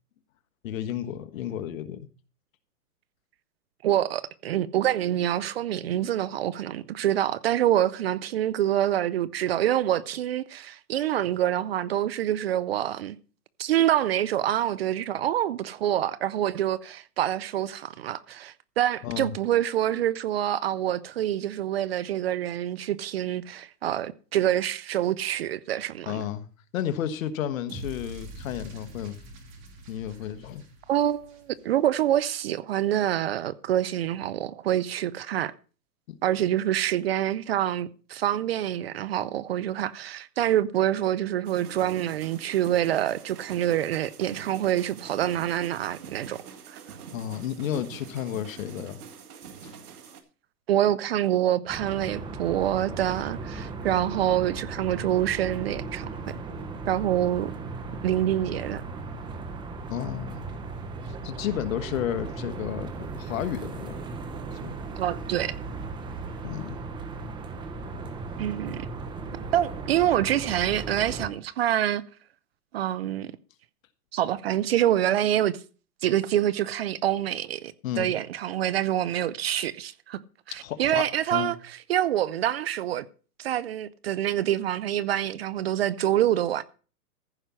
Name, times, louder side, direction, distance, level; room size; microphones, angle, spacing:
voice 1, 0.6-2.1 19.0-19.3 26.0-26.5 26.7-29.2 29.9-30.7 36.1-36.2 47.1-49.0 49.6-49.7 59.9-60.5 61.0-64.0 64.5-64.8 66.4-66.8 77.8-78.1 80.5-81.0 81.3-81.5, left 10 dB, 55° left, 1.4 m, -32 dB
voice 2, 3.8-13.2 13.6-26.2 30.9-35.5 36.2-46.8 50.7-56.3 56.9-57.5 58.0-58.8 65.0-65.6 68.4-68.9 69.5-72.0 72.7-73.3 74.1-75.6 76.0-80.2 80.5-81.6 81.9-83.1 83.4-86.6, right 12 dB, 40° right, 0.5 m, -26 dB
sound 1, 27.7-31.9, right 1 dB, 25° right, 3.2 m, -44 dB
sound 2, 41.4-50.2, right 6 dB, 70° right, 2.1 m, -45 dB
sound 3, 51.7-71.3, right 4 dB, 10° right, 0.8 m, -37 dB
15.0 x 5.4 x 6.1 m
hypercardioid pair, 145°, 47 cm